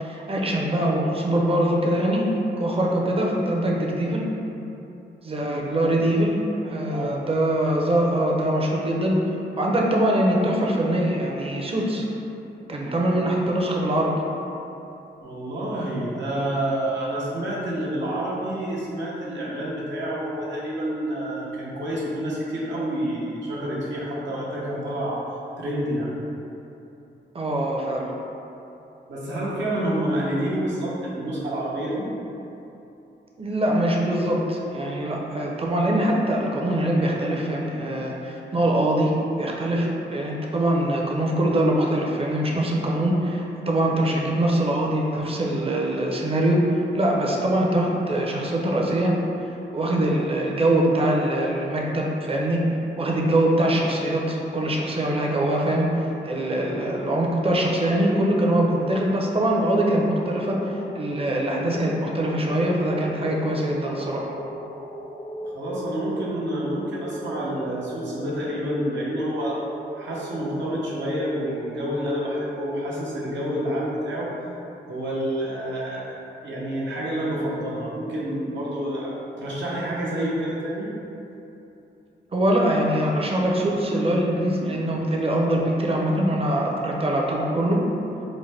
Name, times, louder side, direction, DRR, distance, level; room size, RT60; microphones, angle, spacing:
voice 1, 0.0-2.3 2.6-4.3 5.2-6.4 6.6-9.2 9.6-12.1 12.7-14.2 27.3-28.1 33.4-49.2 49.7-52.6 53.0-55.9 56.2-64.3 82.3-87.8, right 1 dB, 30° right, -1 dB, 0.6 m, -23 dB
voice 2, 15.2-25.2 25.6-26.2 29.1-32.1 65.5-69.6 69.9-74.3 74.9-80.9, right 1 dB, 75° right, -6 dB, 0.8 m, -28 dB
sound 1, 56.3-73.4, left 1 dB, 85° left, 0.4 m, -39 dB
4.1 x 2.1 x 3.2 m, 2.9 s
cardioid pair, 60°, 19 cm